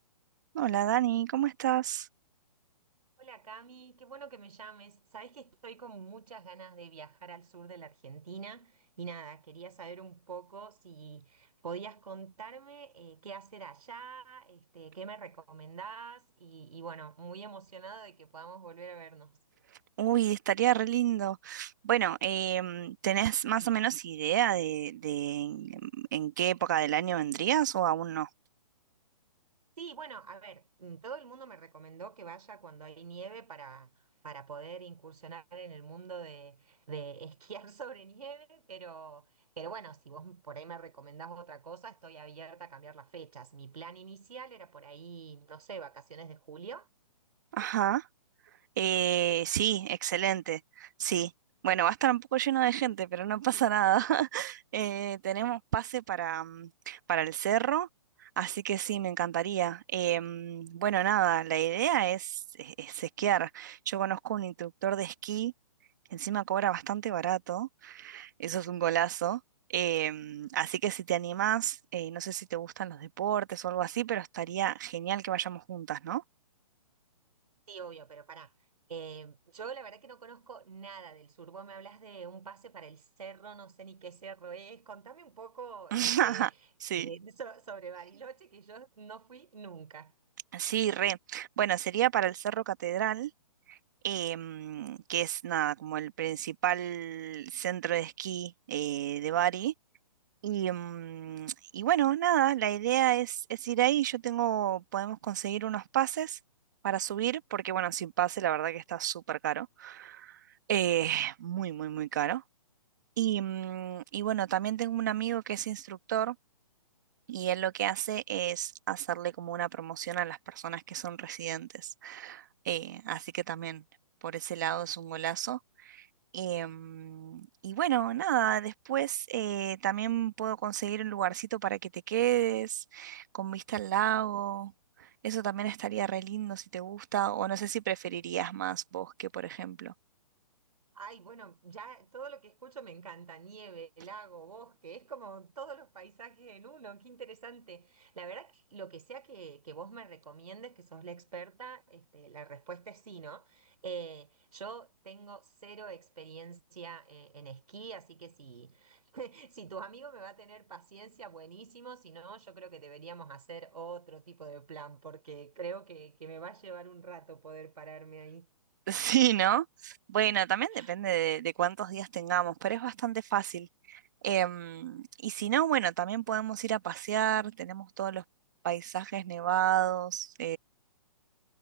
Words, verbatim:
Hola Dani, ¿cómo estás? Hola Cami, qué bueno que me llames. Sabés que estoy con muchas ganas de viajar al sur de la Argentina y nada, quería saber un poco si podías contarme eh, qué hacer allá, este, qué me recomendás y, y bueno, muy emocionada de que podamos volver a vernos. Uy, estaría re lindo. Bueno, em, ¿tenés más o menos idea de, de en, en qué época del año vendrías o aún no? Sí, bueno, a ver, mm, todo el mundo me recomendó que vaya cuando hay nieve para, para poder incursionar en el mundo de, de esquiar sobre nieve, pero, pero bueno, si vos por ahí me recomendás otra cosa, estoy abierta a cambiar las fechas. Mi plan inicial era por ahí, no sé, vacaciones de julio. Ajá. Eh, sí, excelente. Sí. Bueno, va a estar un poco lleno de gente, pero no pasa nada. Eh, tenemos pase para, mm, para el cerro, así que sí, me encantaría. Em, bueno, nada, la idea es, es, es esquiar. Yo conozco un instructor de esquí que encima cobra bastante barato. Eso es un golazo. Em, así que si te animás, eh, no sé si te gustan los deportes o algo así, pero estaría genial que vayamos juntas, ¿no? Sí, obvio, pero pará. Eh, yo la verdad que no conozco nada del sur. Vos me hablas de un pase para el cerro, no sé ni qué cerro es. Contame un poco este, Sí. eh, so- sobre Bariloche, que yo no fui nunca. Sí, re. Bueno, sería para el Cerro Catedral, em, que es nada, como el principal centro de esquí eh, de Bari. Y, mm, y bueno, nada, la idea es, es ir ahí. Yo tengo, podemos conseguir unos pases para subir, porque bueno, sin pase la verdad que está súper caro. Eh, muy, muy, muy caro. Y, mm, y bueno, también tengo un amigo que es instructor y él lo que hace es hacerle como una promoción a las personas que son residentes. Eh, así que también por ese lado es un golazo. Em, y bueno, nada, después eh, también puedo conseguir un lugarcito para que te quedes con vista al lago. Eso también estaría re lindo si te gusta, o no sé si preferirías más bosque, por ejemplo. Ay, bueno, ya todo lo que escucho me encanta, nieve, lago, bosque, es como todos los paisajes en uno, qué interesante. La verdad que lo que sea que, que vos me recomiendes, que sos la experta, este, la respuesta es sí, ¿no? Eh, yo tengo cero experiencia eh, en esquí, así que si, si tu amigo me va a tener paciencia, buenísimo, si no, yo creo que deberíamos hacer otro tipo de plan, porque creo que, que me va a llevar un rato poder pararme ahí. Sí, ¿no? Bueno, también depende de, de cuántos días tengamos, pero es bastante fácil. Em, y si no, bueno, también podemos ir a pasear, tenemos todos los paisajes nevados.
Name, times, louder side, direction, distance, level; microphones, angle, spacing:
voice 1, 0.5-2.1 20.0-28.3 47.5-48.1 48.8-51.3 51.6-57.9 58.2-65.5 66.1-69.4 69.7-76.2 85.9-86.5 86.8-87.1 90.5-93.3 93.7-93.8 94.0-99.7 100.4-106.4 106.8-110.4 110.7-112.4 113.2-116.3 117.3-123.8 124.2-126.1 126.3-134.7 135.0-139.9 168.9-178.2 178.6-180.6, right 12 dB, 30° right, 1.3 m, -30 dB
voice 2, 3.2-19.4 29.8-46.9 77.7-78.5 78.9-86.5 87.0-90.1 140.9-168.5 170.7-170.9, right 6 dB, 75° right, 3.5 m, -46 dB
hypercardioid pair, 175°, 20 cm